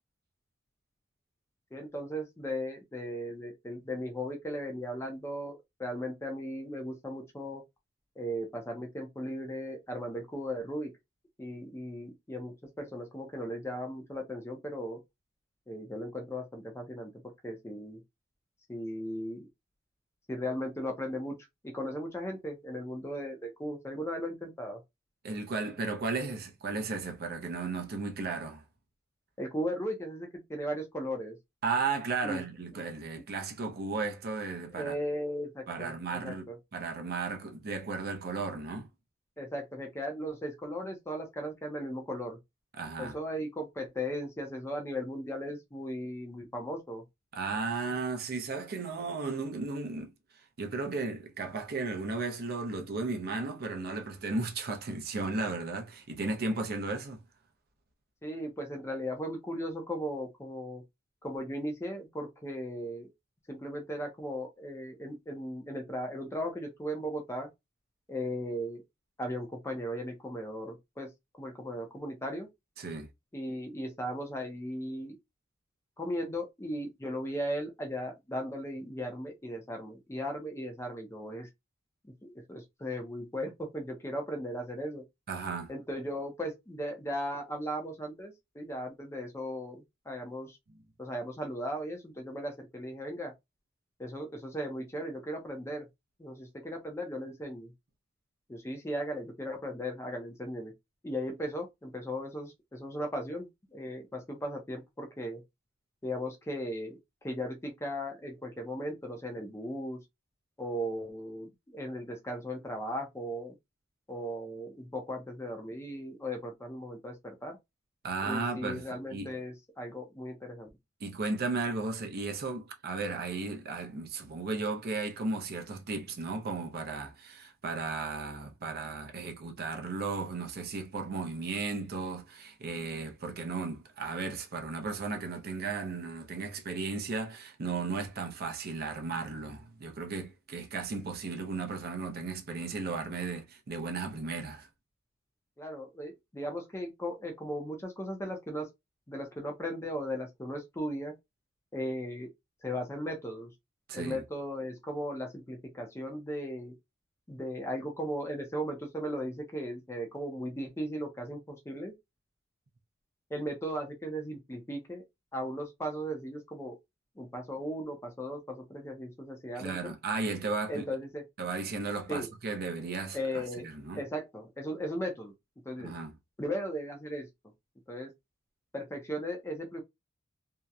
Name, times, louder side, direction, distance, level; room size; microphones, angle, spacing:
voice 1, 1.7-7.6 8.2-10.9 11.4-15.0 15.7-17.1 17.4-18.0 18.7-19.5 20.3-24.8 29.4-31.4 32.2-32.4 34.7-36.6 39.4-42.4 43.0-47.0 58.2-60.8 61.2-63.1 63.5-67.5 68.1-68.8 69.2-71.1 71.4-72.5 73.3-75.2 76.0-81.5 82.2-85.0 85.7-90.6 91.0-93.3 94.0-95.9 96.2-97.7 98.5-100.7 101.0-105.4 106.0-110.0 110.6-113.5 114.1-117.6 118.2-120.7 145.6-148.7 149.1-151.1 151.7-152.3 152.6-153.5 153.9-156.8 157.3-161.9 163.3-165.0 165.3-166.8 167.2-169.9 170.7-171.2 172.1-172.3 173.1-173.7 174.0-175.3 175.7-175.9 176.4-177.3 177.9-178.1 178.7-179.8, equal, 15° left, 0.5 m, -37 dB
voice 2, 25.2-28.6 31.6-34.9 35.7-38.9 42.7-43.2 47.3-57.2 72.8-73.1 85.3-85.7 90.7-90.8 118.0-119.3 121.0-144.7 153.9-154.2 169.5-170.8 171.4-174.0 175.8-176.2, right 4 dB, 50° right, 0.6 m, -35 dB
2.7 x 2.0 x 2.3 m
head